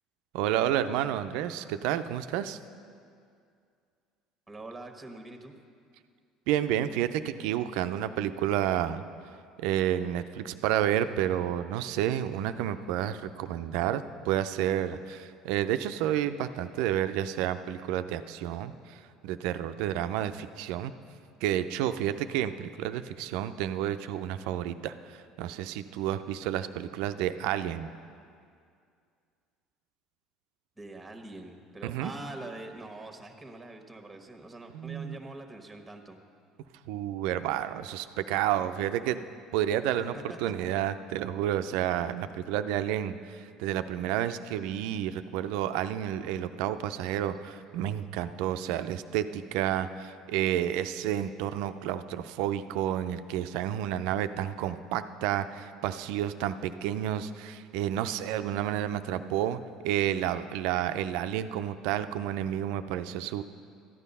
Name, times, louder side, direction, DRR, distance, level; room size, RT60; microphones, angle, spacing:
voice 1, 0.3-2.6 6.5-9.0 9.6-20.9 21.4-27.9 31.8-32.1 34.7-35.2 36.9-39.2 39.5-63.4, right 11 dB, 75° right, 10 dB, 0.5 m, -30 dB
voice 2, 4.5-5.6 30.8-36.2 39.9-40.7, right 2 dB, 10° right, 4 dB, 1.4 m, -44 dB
13.5 x 10.0 x 5.5 m, 2.3 s
hypercardioid pair, 70°, 0 cm